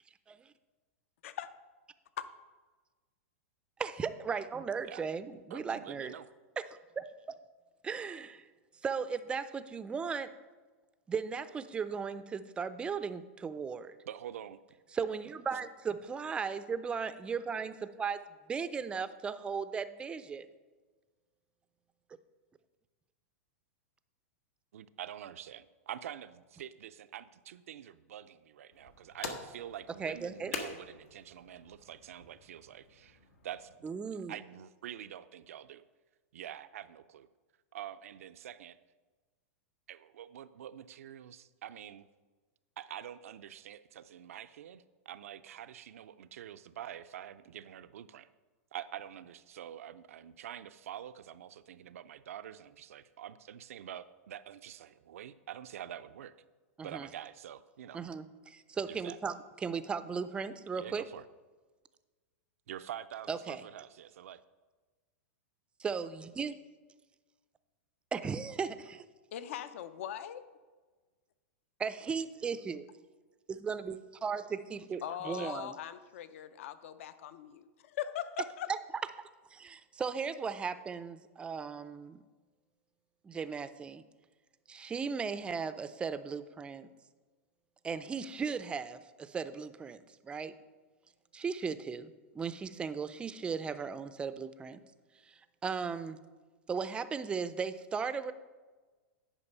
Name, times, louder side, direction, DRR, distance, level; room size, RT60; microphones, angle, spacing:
voice 1, 3.8-6.1 6.6-6.7 7.0-7.1 7.8-8.5 8.8-10.3 11.1-13.9 14.9-18.2 18.5-20.5 30.0-30.5 33.8-34.4 56.8-57.1 57.9-61.1 63.3-63.6 65.8-66.5 68.1-69.1 71.8-72.9 73.5-75.8 79.6-82.2 83.2-84.0 84.7-86.9 87.8-90.5 91.3-94.8 95.2-96.2 96.7-98.3, right 5 dB, 15° right, 12 dB, 0.4 m, -36 dB
voice 2, 5.5-6.3 14.1-14.6 24.7-33.7 34.3-35.8 36.3-37.3 37.7-38.8 39.9-42.1 42.8-48.3 48.7-56.4 56.8-58.0 58.9-59.2 60.8-61.3 62.7-64.4 74.9-75.5, right 10 dB, 80° right, 13 dB, 0.4 m, -46 dB
sound 1, 28.7-33.8, left 4 dB, 85° left, 1.3 m, -46 dB
voice 3, 69.3-70.4 75.0-78.7, left 10 dB, 70° left, 13 dB, 0.6 m, -40 dB
9.9 x 5.1 x 5.4 m, 1.3 s
hypercardioid pair, 135°, 8 cm